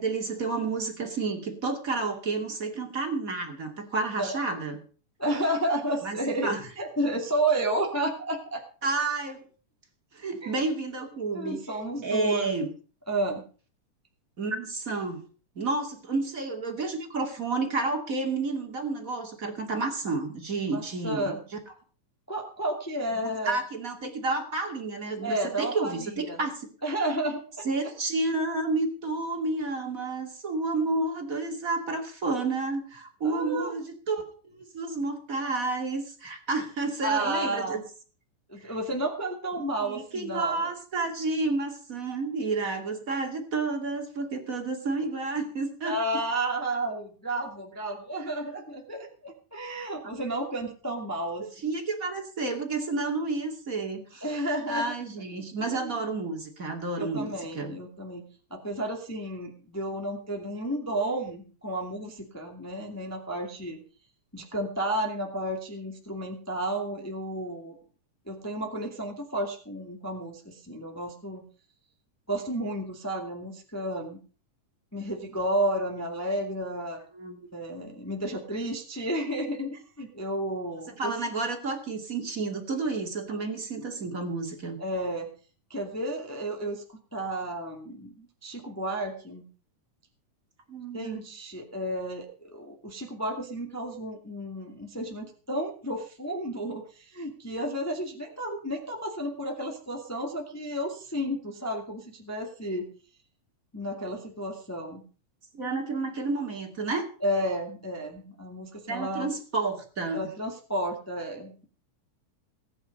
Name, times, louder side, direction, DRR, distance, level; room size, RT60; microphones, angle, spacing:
voice 1, 0.0-4.8 6.0-6.7 8.8-9.4 10.1-11.6 12.0-12.7 14.4-15.2 15.6-21.3 23.2-26.7 27.6-34.2 34.6-37.8 38.6-38.7 39.6-46.0 51.4-54.3 54.7-57.7 77.1-77.4 81.0-84.8 90.7-91.3 105.5-107.0 108.9-110.3, right 3 dB, 25° right, 4 dB, 2.5 m, -30 dB
voice 2, 5.2-8.6 10.4-10.6 11.3-12.5 13.1-13.4 20.7-21.4 22.3-23.6 25.2-26.4 26.8-27.7 33.2-33.7 37.0-37.8 38.5-40.7 45.8-51.5 54.2-54.8 55.7-55.9 57.0-58.2 58.5-63.8 64.3-67.8 68.3-71.4 72.3-74.2 74.9-77.0 77.5-81.1 84.8-85.3 85.7-89.4 90.9-102.8 103.7-105.0 107.2-109.3 110.1-111.7, right 1 dB, 5° left, 2 dB, 1.8 m, -32 dB
19.0 x 9.6 x 5.4 m, 0.40 s
omnidirectional pair, 3.7 m